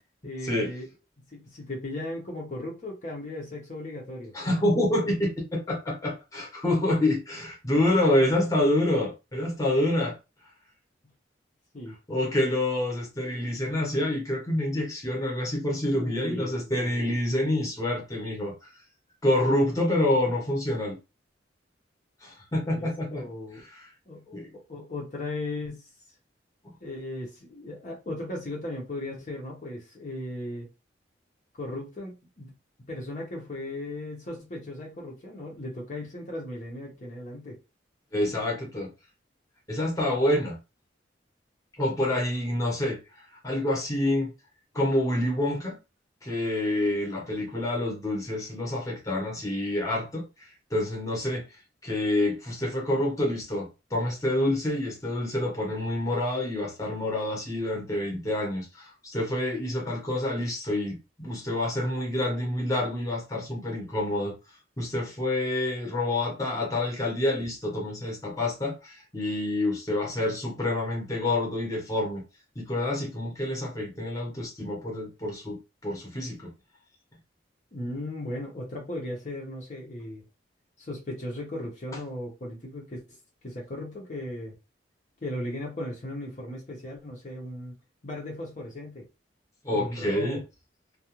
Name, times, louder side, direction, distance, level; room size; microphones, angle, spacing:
voice 1, 0.2-0.9 1.3-4.3 11.7-11.9 15.9-17.1 22.7-22.9 23.1-23.6 24.1-25.9 26.8-30.7 31.6-32.6 32.9-37.6 77.7-80.2 80.8-83.0 83.4-84.6 85.2-87.7 88.0-89.1 89.7-90.4, left 1 dB, 40° left, 0.7 m, -37 dB
voice 2, 4.3-10.2 12.1-18.5 19.2-21.0 22.2-23.3 23.6-23.9 24.3-24.5 38.1-38.9 39.7-40.6 41.8-43.0 43.4-44.3 44.7-45.8 46.2-51.5 51.8-64.3 64.8-72.2 72.5-75.6 75.8-76.5 89.6-90.4, left 1 dB, 20° left, 0.9 m, -27 dB
2.4 x 2.2 x 2.9 m
head